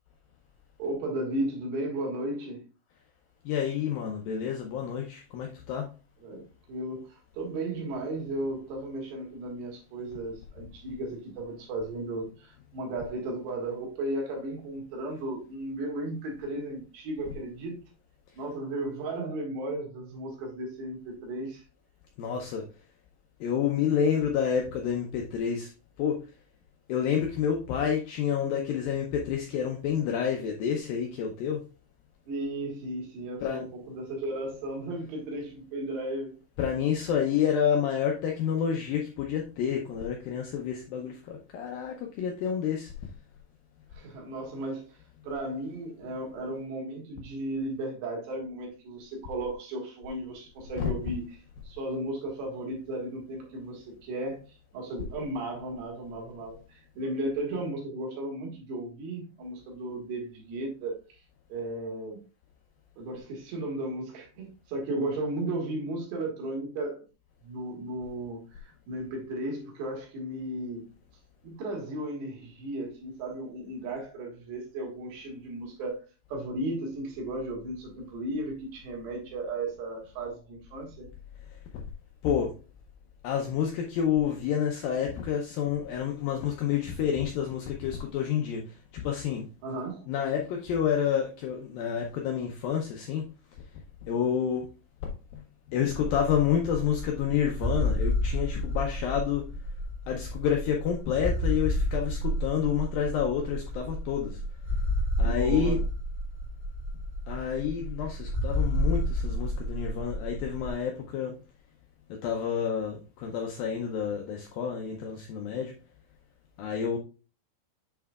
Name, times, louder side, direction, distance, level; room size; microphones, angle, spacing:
voice 1, 0.8-2.6 6.2-17.8 18.4-21.6 32.3-36.3 43.9-45.0 45.2-51.2 51.6-54.4 54.7-61.0 61.5-62.2 63.0-67.0 67.4-70.9 71.4-76.0 76.3-81.1 89.6-90.1 105.2-105.8, right 1 dB, 75° right, 3.7 m, -35 dB
voice 2, 3.4-5.9 22.2-22.7 23.4-25.7 26.0-26.3 26.9-31.7 33.4-33.7 36.6-42.9 50.8-51.1 81.5-81.6 82.2-82.6 83.2-89.5 90.1-93.3 94.0-94.7 95.3-95.4 95.7-99.5 100.1-104.4 105.2-105.8 107.3-111.4 112.1-115.8 116.6-117.0, left 8 dB, 90° left, 2.0 m, -29 dB
sound 1, 95.9-110.7, left 1 dB, 40° right, 2.3 m, -31 dB
7.4 x 5.7 x 2.3 m
omnidirectional pair, 5.0 m